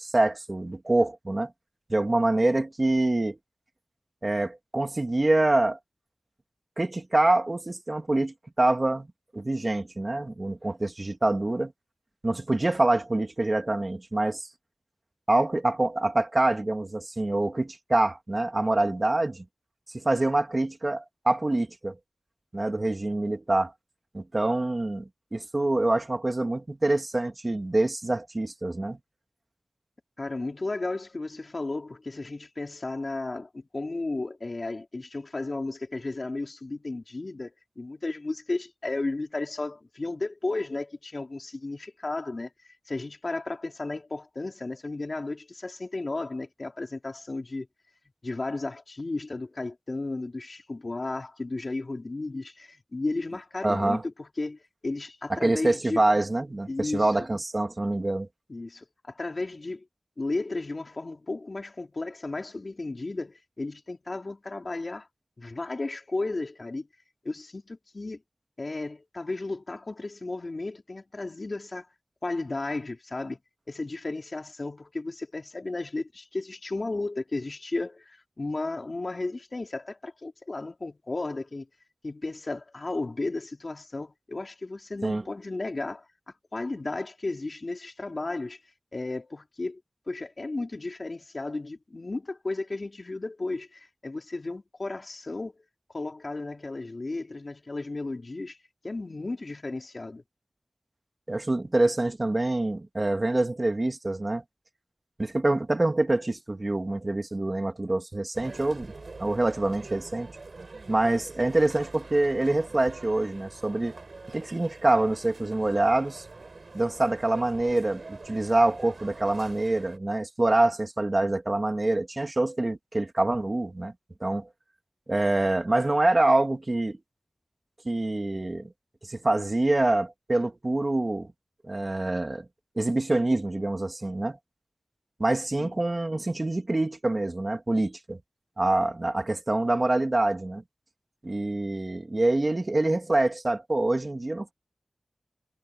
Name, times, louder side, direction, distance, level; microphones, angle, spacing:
voice 1, 0.0-1.5 1.9-3.4 4.2-5.8 6.8-9.1 9.3-11.7 12.2-14.5 15.3-19.4 19.9-21.9 22.5-23.7 24.1-29.0 53.6-54.0 55.3-58.3 85.0-85.2 101.3-104.4 105.2-108.9 109.2-110.3 110.9-114.0 114.3-116.2 116.7-123.9 124.2-124.5 125.1-127.0 127.8-128.7 129.0-131.3 131.7-132.5 132.8-134.4 135.2-138.2 138.6-140.6 141.2-144.5, right 2 dB, 40° right, 2.5 m, -25 dB
voice 2, 30.2-42.5 42.9-47.7 48.2-56.0 56.7-57.1 58.5-59.8 60.2-65.1 65.4-66.9 67.2-68.2 68.6-71.9 72.2-73.4 73.7-81.7 82.0-86.0 86.5-88.6 88.9-89.8 90.1-95.5 95.9-98.6 98.8-100.2 135.6-135.9, left 2 dB, 55° left, 4.4 m, -34 dB
sound 1, 108.3-120.0, right 3 dB, 75° right, 7.8 m, -45 dB
wide cardioid pair, 70°, 0 cm